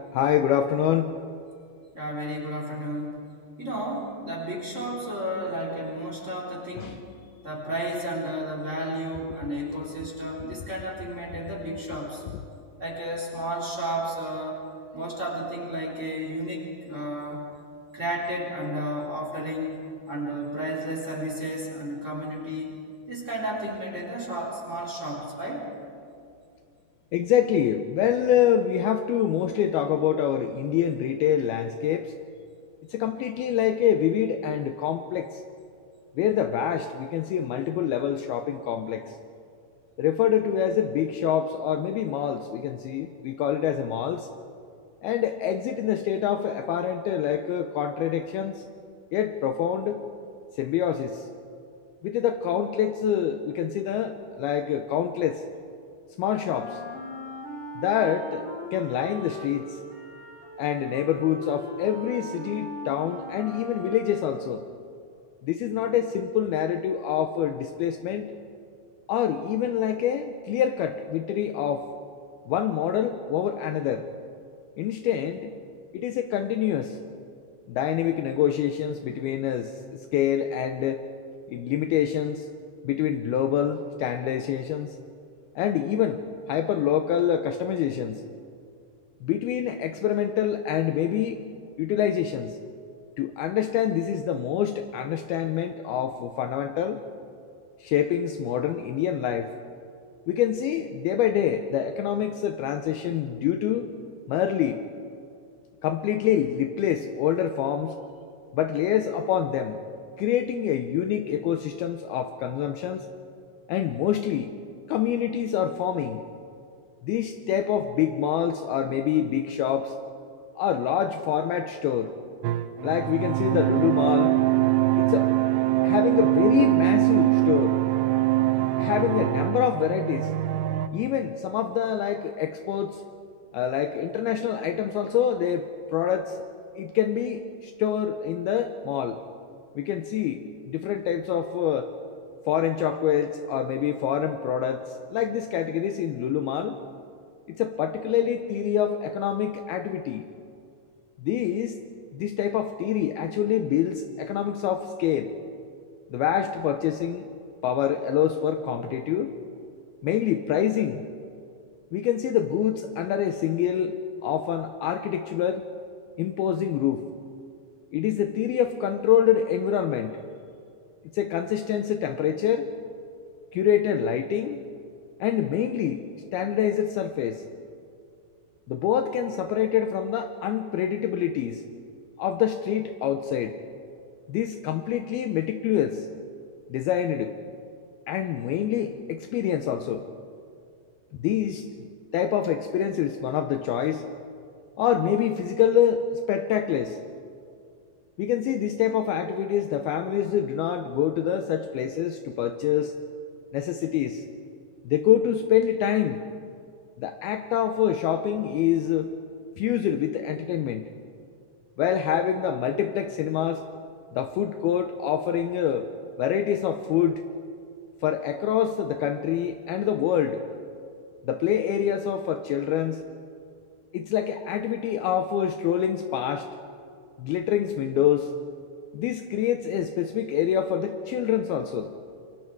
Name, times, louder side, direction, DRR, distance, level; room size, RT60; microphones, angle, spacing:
voice 1, 0.1-1.1 6.8-7.0 27.1-32.1 32.9-35.4 36.2-39.2 40.0-44.3 45.0-48.6 49.1-50.0 50.6-51.3 52.0-55.4 56.2-56.8 57.8-59.8 60.6-64.6 65.4-68.3 69.1-71.9 72.5-74.1 74.8-75.6 75.9-77.0 77.7-81.0 81.5-82.5 82.8-84.9 85.6-86.2 86.5-88.2 89.2-91.4 91.8-92.6 93.2-97.0 97.8-99.5 100.3-103.9 104.3-104.8 105.8-107.9 108.5-109.8 110.2-113.1 113.7-114.5 114.9-116.2 117.0-119.9 120.6-122.1 122.8-124.3 125.0-125.3 125.8-127.8 128.8-130.3 130.9-133.0 133.5-136.4 136.8-139.2 139.8-141.9 142.5-144.8 145.1-146.8 147.5-150.3 151.2-151.8 152.1-155.3 156.1-157.3 157.6-159.3 160.0-161.0 161.9-165.6 166.2-167.0 167.9-170.2 171.1-172.7 173.5-174.6 175.2-176.0 176.3-177.4 178.7-181.6 182.2-183.6 184.3-186.1 186.7-187.3 188.1-190.1 191.1-191.6 192.1-194.0 194.8-197.0 198.2-202.9 203.5-204.2 204.8-206.2 207.0-209.1 209.6-210.9 211.8-213.6 214.1-215.9 216.2-217.2 218.0-220.4 221.2-223.0 223.9-226.5 227.2-228.3 228.9-231.9, left 10 dB, 90° left, 8 dB, 2.2 m, -26 dB
voice 2, 1.9-3.2 3.6-7.0 7.4-12.2 12.8-14.6 14.9-17.4 17.9-19.8 20.1-22.7 23.1-25.7, right 1 dB, 15° right, -3 dB, 3.7 m, -32 dB
Wind instrument woodwind instrument, 56.4-64.6, left 1 dB, 20° left, 3.2 m, -39 dB
sound 1, 122.4-130.9, right 17 dB, 80° right, 2.7 m, -23 dB
28.5 x 23.5 x 4.7 m, 2.3 s
omnidirectional pair, 5.3 m